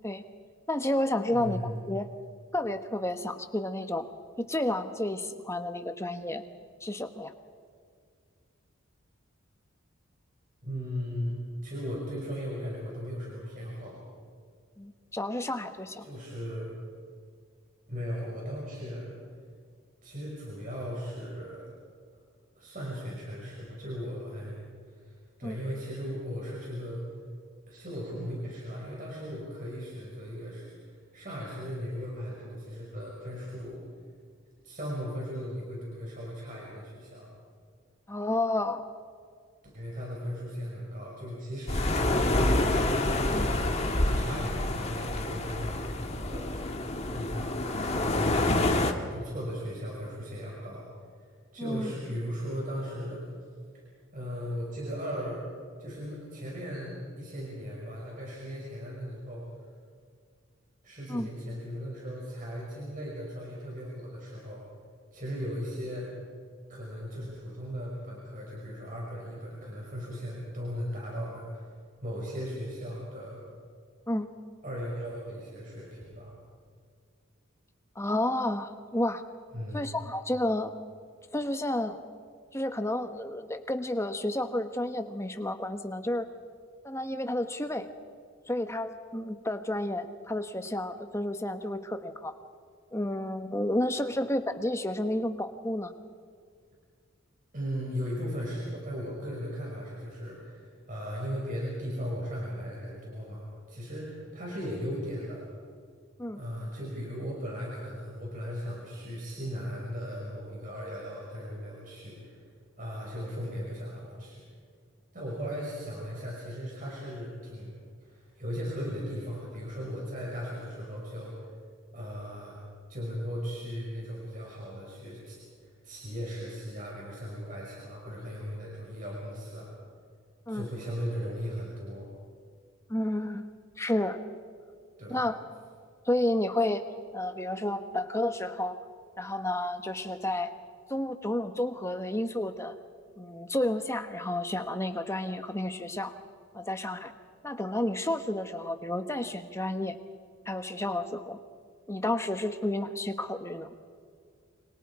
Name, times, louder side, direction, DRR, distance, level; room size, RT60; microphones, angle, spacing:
voice 1, 0.7-1.6 1.9-2.1 2.5-4.0 4.4-6.4 6.8-7.3 14.8-16.1 25.4-25.6 38.1-38.8 43.3-43.5 51.6-51.9 61.1-61.3 74.1-74.3 77.9-79.2 79.7-80.7 81.3-82.0 82.5-86.3 86.8-87.9 88.5-92.3 92.9-95.9 106.2-106.4 130.5-130.7 132.9-133.4 133.8-134.2 135.1-135.4 136.0-136.8 137.1-138.8 139.2-140.5 140.9-142.7 143.2-146.1 146.5-147.1 147.4-150.0 150.4-151.4 151.9-153.7, left 1 dB, 15° left, 8 dB, 1.2 m, -31 dB
voice 2, 1.3-1.8 10.6-11.3 11.6-14.0 16.0-16.7 17.9-19.2 20.0-21.7 22.5-24.6 24.9-27.0 27.7-33.8 34.6-37.3 39.6-42.9 43.3-45.9 46.3-46.5 47.1-48.3 48.7-50.9 51.5-53.2 53.7-53.8 54.1-55.4 55.8-59.4 60.8-64.6 65.1-66.1 66.7-71.6 72.0-73.4 74.6-76.3 79.5-79.9 97.5-105.4 106.3-112.4 112.8-114.5 115.1-117.7 118.0-121.5 121.9-122.6 122.9-129.7 130.5-132.1 135.0-135.2, equal, 40° right, -4 dB, 5.7 m, -37 dB
sound 1, 41.7-48.9, left 1 dB, 30° left, 1.6 m, -27 dB
29.5 x 26.0 x 4.8 m, 2.1 s
head